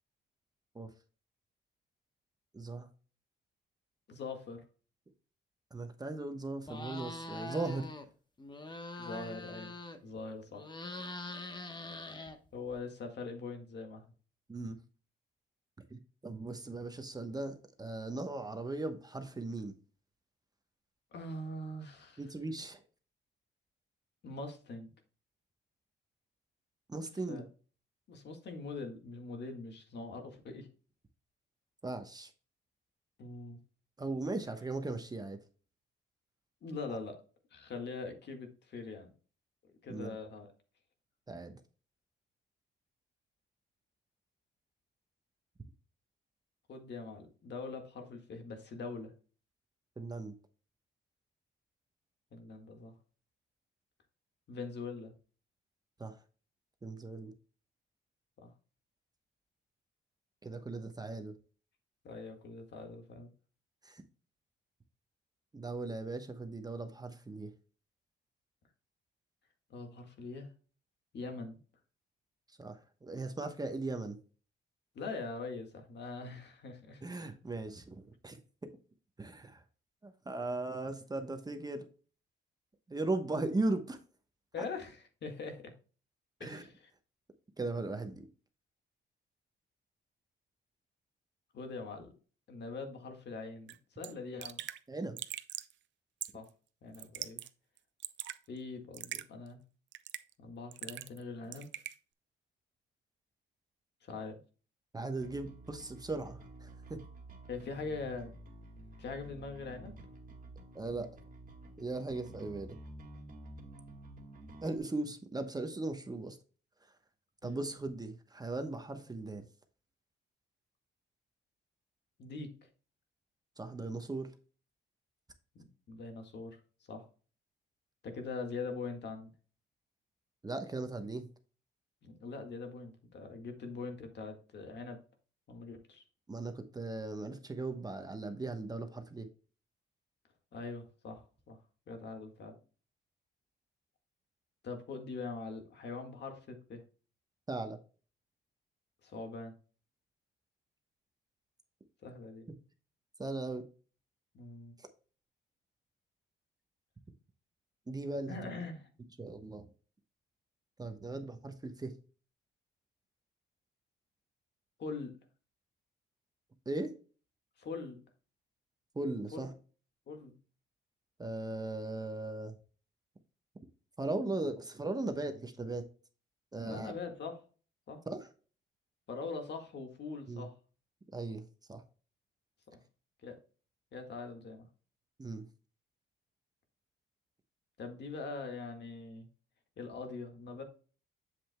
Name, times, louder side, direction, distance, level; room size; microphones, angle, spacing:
voice 1, 2.5-2.9 5.7-7.9 14.5-14.8 15.9-19.7 22.2-22.8 26.9-27.5 31.8-32.3 34.0-35.4 39.9-40.2 41.3-41.6 50.0-50.3 56.0-56.2 56.8-57.3 60.4-61.3 63.8-64.0 65.5-67.5 72.6-74.2 77.0-78.7 79.2-79.6 80.0-81.9 82.9-84.0 84.6-84.7 86.4-86.7 87.6-88.3 94.9-95.2 104.9-107.0 110.7-111.1 111.8-112.8 114.6-116.4 117.4-119.5 123.6-124.3 130.4-131.3 136.3-139.3 147.5-147.8 153.2-153.6 154.8-154.9 157.9-158.4 159.2-159.7 160.8-161.9 166.7-166.9 168.9-169.5 171.2-172.6 174.0-175.8 176.5-176.9 178.1-178.3 180.3-180.5 181.1-181.4 181.7-181.8 185.2-185.5, right 2 dB, 20° right, 1.0 m, -38 dB
voice 2, 4.1-4.6 8.7-9.7 10.0-10.7 12.5-14.1 21.1-22.2 24.2-24.9 27.3-27.4 28.1-30.7 33.2-33.6 36.6-37.2 37.5-39.1 39.8-40.5 46.7-49.1 52.3-52.9 54.5-55.1 58.4-58.5 62.0-63.3 69.7-70.5 71.1-71.6 75.0-77.0 84.5-85.7 86.4-86.7 91.5-92.1 92.5-94.6 96.3-96.5 96.8-97.4 98.5-99.6 100.4-101.7 104.0-104.4 107.5-108.3 109.0-109.9 117.4-117.6 122.2-122.5 125.6-126.6 126.9-127.0 128.0-129.3 132.0-135.0 135.5-136.0 140.5-141.6 141.9-142.6 144.6-146.8 149.0-149.5 152.0-152.5 154.3-154.7 158.3-158.9 164.8-165.1 167.6-168.0 169.3-169.5 170.1-170.3 176.7-177.4 177.9-178.0 179.1-180.5 182.7-182.8 183.2-183.4 183.9-184.7 187.8-189.3 189.8-190.6, left 4 dB, 60° left, 1.8 m, -43 dB
sound 1, 6.6-8.1 8.4-10.2 10.5-12.7, left 2 dB, 20° left, 1.1 m, -44 dB
Raindrop / Drip, 93.7-93.8 94.0-94.1 94.4-94.8 95.2-95.7 96.2-96.5 96.9-97.5 97.8-98.4 98.9-99.3 99.9-100.3 100.7-101.2 101.5-102.0, right 12 dB, 65° right, 0.6 m, -41 dB
Bass guitar, 105.2-114.8, right 1 dB, 45° right, 1.9 m, -51 dB
7.7 x 7.4 x 2.2 m
cardioid pair, 90°, 20 cm